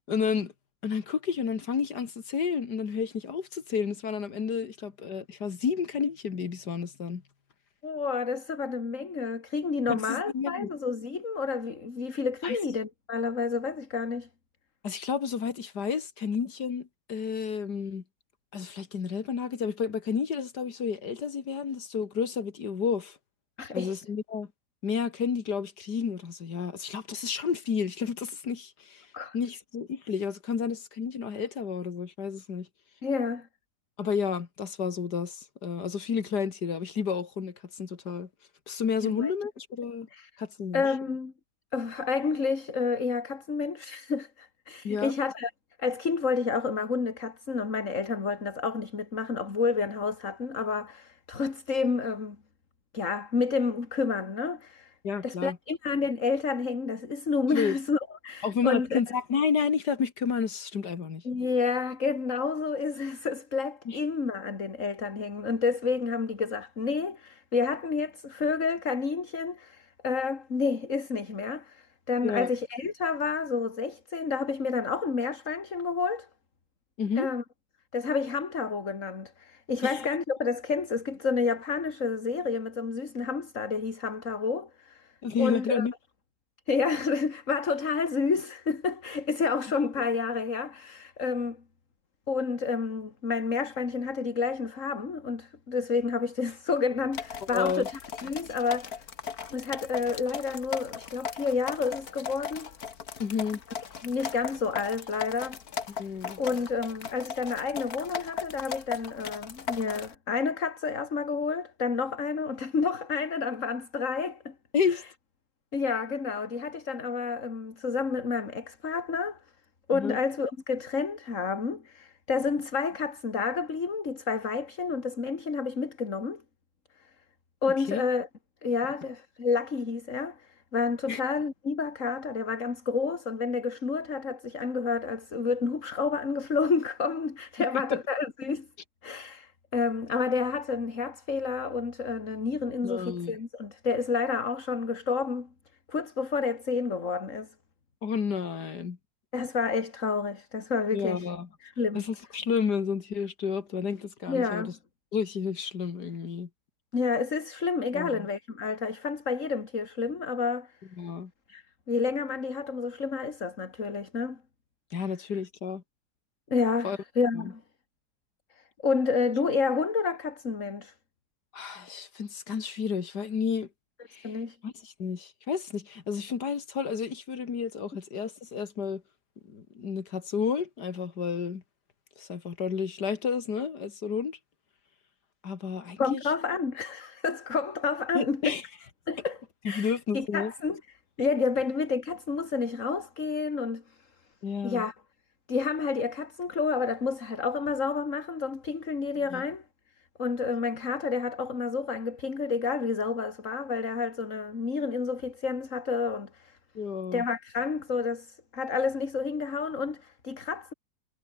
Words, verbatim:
Und dann, und dann gucke ich und dann fange ich an zu zählen und dann höre ich nicht auf zu zählen. Das war dann am Ende, ich glaube, äh, ich war sieben Kaninchenbabys waren es dann. Boah, das ist aber eine Menge. Kriegen die Das ist eine Menge. normalerweise so sieben oder wie, wie viele kriegen die Weiß denn normalerweise? Weiß ich gar nicht. Also ich glaube, soweit ich weiß, Kaninchen, ähm, also vielleicht generell bei Nagetieren, aber ich, bei, bei Kaninchen ist es, glaube ich, so, je älter sie werden, desto größer wird ihr Wurf. Ach, Also es ist echt? mehr, mehr können die, glaube ich, kriegen oder so, ja. Also ich glaube, das ist schon viel. Ich glaube, das ist nicht, Gott. nicht so üblich. Also kann sein, dass das Kaninchen auch älter war oder so, ich weiß es nicht. Ja. Aber ja, das war so das. Äh, also viele Kleintiere, aber ich liebe auch Hunde, Katzen total. Bist du mehr so ein Hundemensch oder Katzenmensch? Ähm, äh, eigentlich äh, eher Katzenmensch. Ja. Ich hatte, als Kind wollte ich auch immer Hunde, Katzen und meine Eltern wollten das auch nicht mitmachen, obwohl wir ein Haus hatten, aber trotzdem, ähm, ja, mit dem Kümmern, ne? Ja, Das bleibt klar. immer an den Eltern hängen, das ist nun mal Natürlich. so. Auch wenn man als Und Kind sagt, nein, nein, ich werde mich kümmern, das stimmt einfach nicht. ja, genau so ist es. Es bleibt immer an den Eltern hängen. Und deswegen haben die gesagt, nee, wir hatten jetzt Vögel, Kaninchen, äh, nee, ist nicht mehr. Dann, als Ja. ich älter war, so sechzehn, da habe ich mir dann auch ein Meerschweinchen geholt. Mhm. Ähm, Das habe ich Hamtaro genannt. Ich weiß gar nicht, ob du das kennst. Es gibt so eine japanische Serie mit so einem süßen Hamster, der hieß Hamtaro. Nee, Und leider nicht. ja, war total süß. Ist ja auch schon ein paar Jahre her. Ähm, und ähm, mein Meerschweinchen hatte die gleichen Farben und deswegen habe ich das so genannt. War auch Oh, total süß, aber es hat äh, leider nur, ich glaube, vier Jahre ist es geworden. mhm. Nicht ganz so alt, leider. Mhm. Und ähm, als ich dann eine eigene Wohnung hatte, da habe ich dann äh, mir eine Katze erstmal geholt, dann noch eine und dann noch eine, dann waren es drei. Echt? Ja, genau. Die hatte ich dann aber ähm, zusammen mit meinem Ex-Partner. Und Mhm. als wir uns getrennt haben, da sind zwei Katzen da geblieben, die zwei Weibchen und das Männchen habe ich mitgenommen. Und Okay. äh, ja, der Lucky hieß er, war ein total lieber Kater, der war ganz groß und wenn der geschnurrt hat, hat sich angehört, als würde ein Hubschrauber angeflogen kommen. Der war total süß. Ähm, aber der hatte einen Herzfehler und äh, eine Nein. Niereninsuffizienz und der ist leider auch schon gestorben, kurz bevor der zehn geworden ist. Oh nein. Das war echt traurig. Das war wirklich Ja. Es schlimm. ist so schlimm, wenn so ein Tier stirbt. Man denkt das gar nicht, aber das Ja, ist richtig, richtig schlimm irgendwie. ja, es ist schlimm, egal in Mhm. welchem Alter. Ich fand es bei jedem Tier schlimm, aber Ja. je länger man die hat, umso schlimmer ist das natürlich, ne? Ja, natürlich, klar. Ja, Vor allem, ja. ja. Und äh, du eher Hund- oder Katzenmensch? Ich finde es ganz schwierig, weil irgendwie, Weißt du nicht? weiß ich nicht. Ich weiß es nicht. Also ich finde beides toll. Also ich würde mir jetzt auch als erstes erstmal eine Katze holen, einfach weil es einfach deutlich leichter ist, ne, als so ein Hund. Aber Kommt eigentlich drauf an. Es kommt drauf an. die Die Bedürfnisse, ne? Katzen, ja, die, wenn, mit den Katzen musst du nicht rausgehen und Ja. ja, die haben halt ihr Katzenklo, aber das musst du halt auch immer sauber machen, sonst pinkeln die dir Ja. rein. Und äh, mein Kater, der hat auch immer so reingepinkelt, egal wie sauber es war, weil der halt so eine Niereninsuffizienz hatte und der Ja. war krank, so das hat alles nicht so hingehauen und die kratzen.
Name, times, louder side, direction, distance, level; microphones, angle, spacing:
voice 1, 0.1-0.5 0.8-7.2 9.9-10.7 12.4-12.6 14.8-18.0 18.5-23.2 23.7-24.5 24.8-29.0 29.3-32.7 34.0-38.3 38.7-40.1 40.4-40.8 44.8-45.1 55.0-55.6 57.5-57.8 58.4-61.2 63.9-64.0 72.2-72.5 77.0-77.3 79.8-80.0 85.2-85.9 97.5-97.9 103.2-103.6 106.0-106.4 114.7-115.0 119.9-120.2 127.9-128.0 131.1-131.2 142.8-143.4 148.0-149.0 150.9-151.5 151.9-154.7 155.1-156.5 157.9-158.3 161.0-161.3 164.9-165.8 166.8-167.0 167.3-167.5 171.5-173.7 174.1-174.4 174.6-179.0 179.5-181.6 182.2-184.4 185.4-186.2 188.1-188.6 189.6-190.5 194.4-194.9 199.3-199.4 206.7-207.2, left 6 dB, 85° left, 2.5 m, -31 dB
voice 2, 7.8-14.3 23.6-24.0 29.1-29.4 33.0-33.5 39.0-39.3 40.1-40.3 40.7-41.3 41.7-45.5 45.8-52.4 52.9-54.9 55.2-59.0 61.2-76.3 77.2-77.4 77.9-85.1 85.4-85.9 86.7-91.6 92.3-99.1 99.5-102.7 104.0-105.6 106.4-114.5 114.9-115.0 115.7-119.4 119.9-126.4 127.6-128.3 128.6-138.7 139.0-145.5 145.9-147.5 149.3-151.3 151.6-152.0 154.3-154.8 156.9-160.7 161.5-164.4 166.5-167.6 168.6-170.9 174.2-174.6 186.0-188.6 189.1-189.4 189.6-190.8 191.2-193.8 194.6-194.9 195.5-199.6 200.2-206.6 207.1-210.7, left 5 dB, 50° left, 2.6 m, -30 dB
sound 1, 97.1-110.2, left 7 dB, 65° left, 2.0 m, -38 dB
omnidirectional pair, 1.7 m